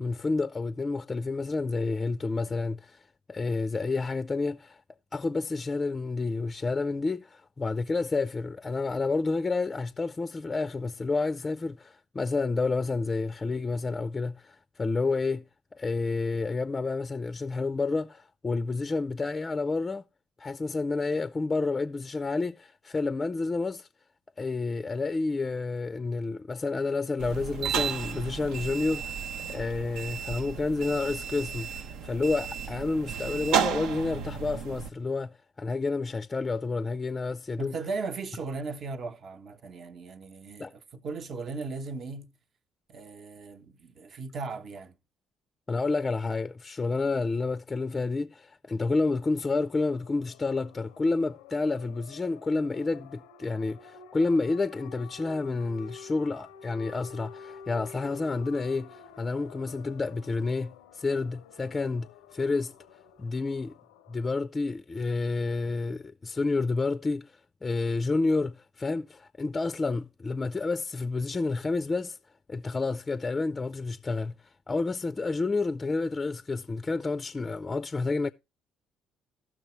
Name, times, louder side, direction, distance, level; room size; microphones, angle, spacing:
voice 1, 0.0-3.0 3.3-4.8 5.1-15.4 15.7-20.0 20.4-23.9 24.4-37.7 40.6-40.7 45.7-62.7 63.2-63.7 64.1-72.2 72.5-74.3 74.7-78.3, left 3 dB, 30° left, 0.4 m, -30 dB
sound 1, 27.2-34.9, right 7 dB, 70° right, 0.5 m, -33 dB
voice 2, 37.6-42.3 42.9-44.9, right 4 dB, 50° right, 0.9 m, -37 dB
sound 2, 49.7-64.4, left 6 dB, 85° left, 0.5 m, -49 dB
15.0 x 6.1 x 3.1 m
hypercardioid pair, 55°, 0 cm